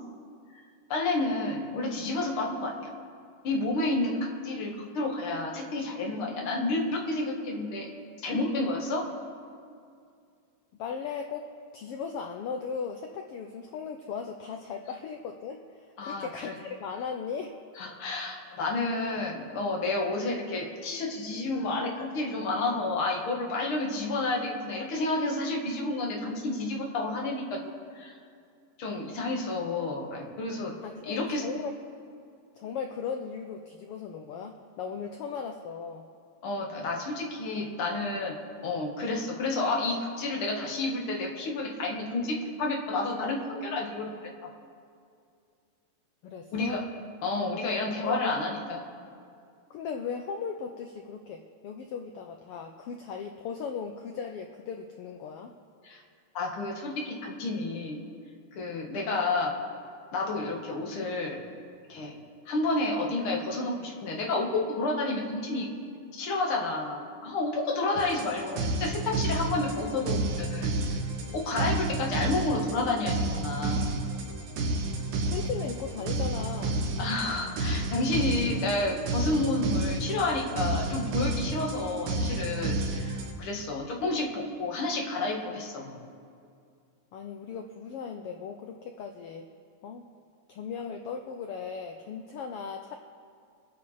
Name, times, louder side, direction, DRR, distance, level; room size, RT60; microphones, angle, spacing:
voice 1, 0.9-2.9 3.4-7.9 8.2-9.1 16.0-16.5 17.8-27.6 28.0-28.2 28.8-30.8 31.0-31.4 36.4-38.4 38.6-44.3 46.5-46.8 47.2-48.8 55.8-56.0 56.3-58.0 58.6-59.6 60.1-61.4 61.9-62.2 62.5-65.7 66.1-70.7 71.3-73.9 77.0-86.0, left 2 dB, 50° left, 0 dB, 2.2 m, -30 dB
voice 2, 10.8-17.5 30.8-31.7 32.5-36.1 46.2-46.8 48.0-48.3 49.7-55.5 75.3-76.8 87.1-89.4 89.8-90.1 90.5-92.9, left 6 dB, 80° left, 4 dB, 1.3 m, -37 dB
sound 1, 68.0-83.3, right 2 dB, 80° right, 2.7 m, -31 dB
23.5 x 9.7 x 4.3 m, 2.3 s
omnidirectional pair, 3.4 m